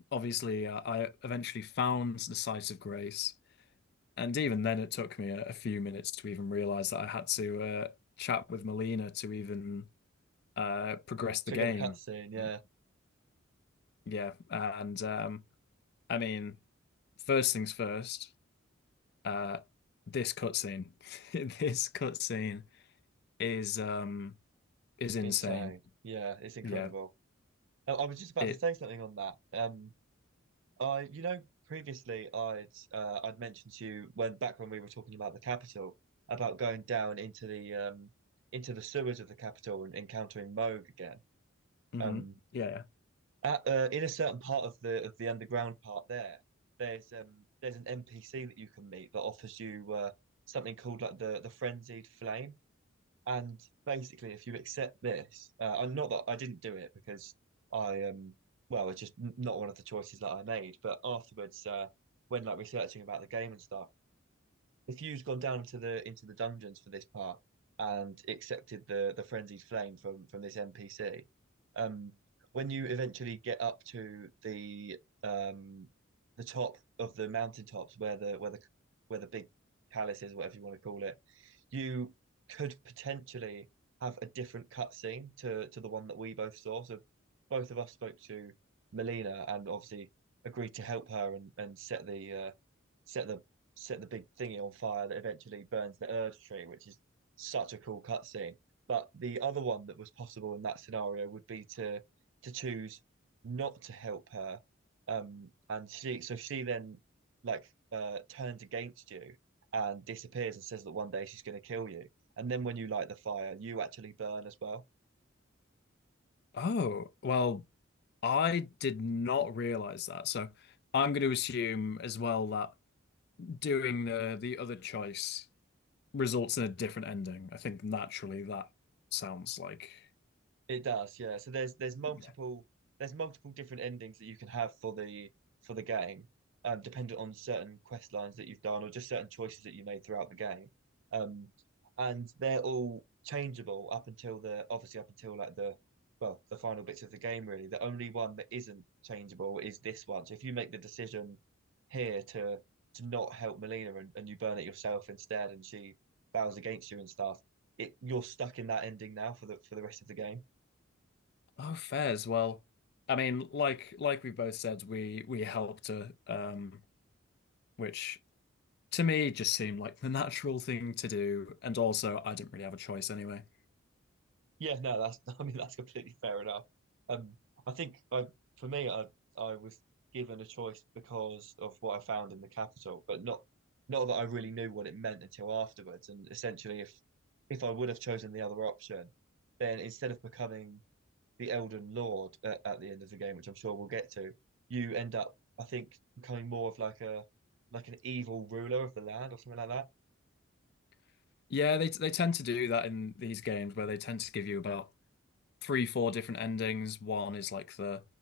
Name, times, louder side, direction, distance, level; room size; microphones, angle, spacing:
voice 1, 0.1-3.3 4.2-9.9 10.6-11.9 12.4-12.5 14.1-15.4 16.1-16.6 17.3-18.3 19.2-19.6 20.1-22.6 23.4-24.4 25.0-25.7 26.6-26.9 28.4-28.6 41.9-42.2 42.5-42.8 116.5-117.6 118.2-120.5 120.9-122.7 123.4-125.5 126.1-128.7 129.1-130.1 161.6-162.6 163.1-166.8 167.8-168.2 168.9-173.4 201.5-204.9 205.6-208.0, left 6 dB, 50° left, 0.4 m, -34 dB
voice 2, 11.5-12.6 25.2-27.1 27.9-29.9 30.8-31.4 31.7-35.9 36.3-38.1 38.5-41.2 42.0-42.4 43.4-46.4 46.8-50.1 50.5-52.6 53.3-53.6 53.9-57.3 57.7-58.3 58.7-61.9 62.3-63.9 64.9-67.4 67.8-71.2 71.7-72.1 72.5-75.9 76.4-78.6 79.1-79.5 79.9-81.2 81.4-82.1 82.5-83.7 84.0-87.0 87.5-88.5 88.9-90.1 90.4-92.5 93.1-93.4 93.8-96.9 97.4-98.5 98.9-102.0 102.4-103.0 103.4-104.6 105.1-107.0 107.4-109.4 109.7-112.1 112.4-114.8 130.7-132.6 133.0-135.3 135.6-136.3 136.6-140.7 141.1-141.5 142.0-145.8 146.2-151.4 151.9-152.6 152.9-155.9 156.3-157.4 157.8-160.4 174.6-176.6 177.1-177.4 177.7-178.3 178.6-179.7 180.1-183.4 183.9-186.9 187.5-189.1 189.6-190.8 191.4-194.3 194.7-195.3 195.6-195.9 196.2-197.2 197.7-199.8, right 5 dB, 70° right, 0.5 m, -38 dB
5.7 x 2.1 x 3.8 m
head